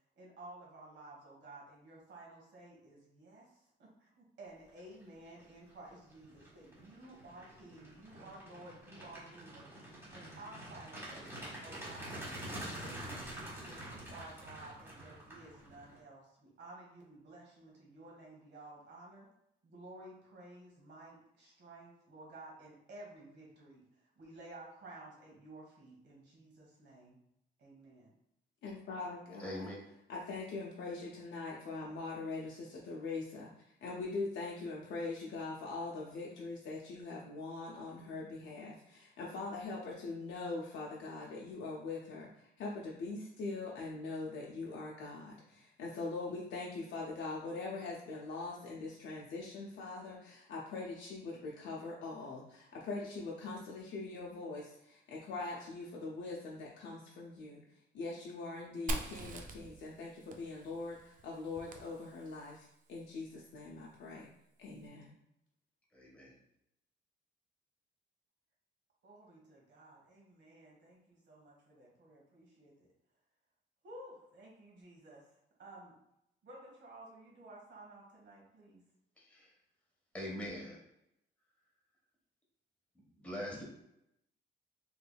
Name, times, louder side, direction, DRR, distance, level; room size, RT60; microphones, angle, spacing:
voice 1, 0.2-12.1 12.4-13.2 13.6-19.3 19.6-27.2 27.6-28.1 69.0-72.9 73.8-75.3 75.6-75.9 76.4-78.8, right 2 dB, 65° right, -3 dB, 1.2 m, -54 dB
sound 1, 5.1-5.5 5.9-16.0, right 1 dB, 10° right, 1.2 m, -47 dB
voice 2, 28.6-29.7 30.1-33.5 33.8-57.6 57.9-64.3 64.6-65.1, left 3 dB, 70° left, -3 dB, 0.5 m, -42 dB
voice 3, 29.4-29.8 65.9-66.3 79.2-79.5 80.1-80.8 83.1-83.6, equal, 5° left, -4 dB, 1.1 m, -42 dB
Fire, 58.9-62.6, right 2 dB, 45° right, 0.4 m, -43 dB
3.3 x 3.1 x 2.2 m, 0.81 s
cardioid pair, 140°, 19 cm